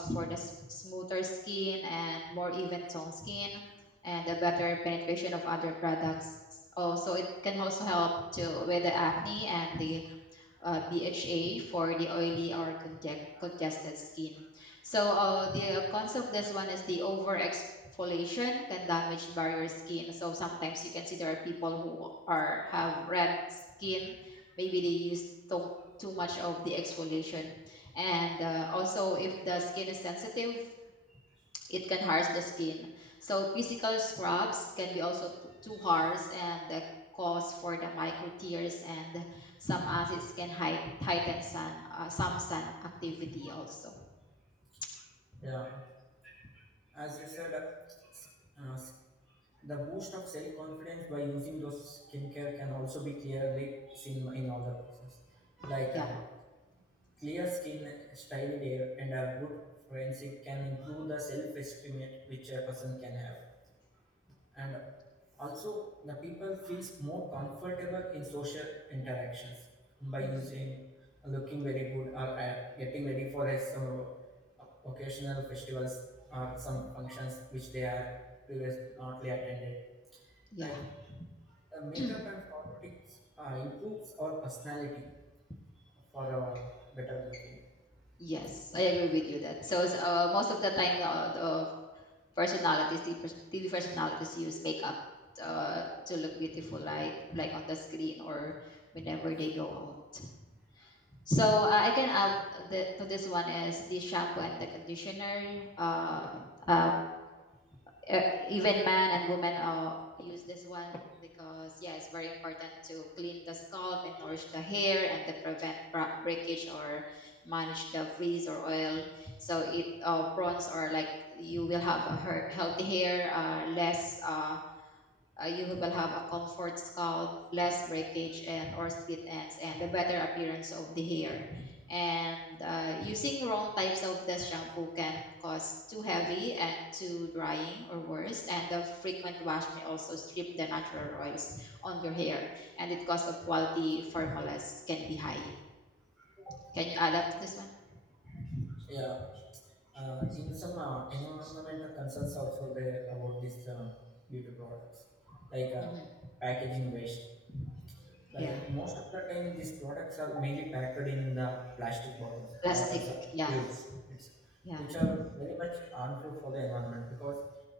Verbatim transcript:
for the s- smoother skin and more even tone skin, and a better penetration of other products. Oh, so it can also help to with the acne and the uh, B H A for the oily or conge- congested skin. So uh, the uh, concept of this one is the over exfoliation can damage barrier skin. So sometimes you can see there are people who are have red skin. Maybe they use too, too much of the exfoliation. And uh, also if the skin is sensitive, it can harsh the skin. So physical scrubs can be also t- too harsh and the cause for the micro tears, and some acids can height, heighten sun, uh, some sun activity also. Yeah, as you said, uh, s- the boost of self confidence by using those skincare can also be clearly seen in all the process. Like Yeah. uh, clear skin, styled hair, and a good forensic can improve the self estimate which a person can have. And also the people feels more comfortable in social interactions by Hmm. using looking very good or uh, getting ready for a some uh, occasional festivals or some functions which they are previously not attended. Yeah. Like uh, makeup and cosmetics uh, improves our personality for our better looking. Yes, I agree with you that. So s- uh, most of the time, uh, the personalities, the pers- T V personalities use makeup uh, to look beautiful, right? Like on the screen or whenever they go out. So uh, I can add the, to this one is the shampoo and the conditioner. Uh, uh, e- Even man and woman uh, use this one because yeah, it's very important to clean the scalp and nourish the hair and to prevent bra- breakage or manage the frizz or oil. So it uh, prawns are like you will have a her- healthy hair, uh, less. Uh, uh, you will have a comfort scalp, less breakage and or split ends, and a better appearance of the hair. And uh, using wrong types of the shampoo can cause too heavy and too drying or worse. And the frequent wash may also strip the natural oils on your hair, and it cost of quality formulas can be high. Can you add up to this one? Yeah, uh, in some uh, environmental concerns also there about these uh, beauty products, like uh, Mm-hmm. packaging waste. Like Yeah, most of the time these products are mainly packed in the plastic bottles plastic. bottles or Yeah, tubes, it's, yeah. which are very much harmful for the environment because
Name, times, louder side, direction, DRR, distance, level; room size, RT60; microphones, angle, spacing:
voice 1, 0.0-3.6 4.0-6.3 6.8-17.6 18.0-25.2 25.5-25.7 26.0-30.7 31.7-36.8 37.2-43.9 55.6-55.7 55.9-56.1 80.5-80.8 81.9-82.2 88.2-91.7 92.4-94.9 95.3-100.3 100.8-100.9 101.3-107.0 108.1-111.0 111.4-121.0 121.3-124.6 125.4-127.3 127.5-145.6 146.7-147.7 148.3-148.6 152.2-152.3 157.5-157.7 158.4-158.6 162.6-162.8 163.3-163.6 164.6-164.9, left 1 dB, 25° left, -1 dB, 1.7 m, -34 dB
voice 2, 45.4-45.8 46.2-46.6 46.9-47.6 48.0-48.3 48.6-48.9 49.6-55.2 55.6-56.2 57.2-59.6 59.9-63.4 64.5-64.8 65.4-69.5 70.0-70.8 71.2-74.1 74.6-76.0 76.3-78.1 78.5-79.8 80.6-81.1 81.7-85.1 86.1-87.6 95.9-96.0 114.2-114.3 146.4-146.6 148.8-149.4 149.9-153.9 154.3-155.9 156.4-157.2 157.9-163.0 163.5-163.7 164.1-164.3 164.8-167.4, equal, ahead, -10 dB, 3.7 m, -39 dB
18.0 x 18.0 x 2.8 m, 1.2 s
head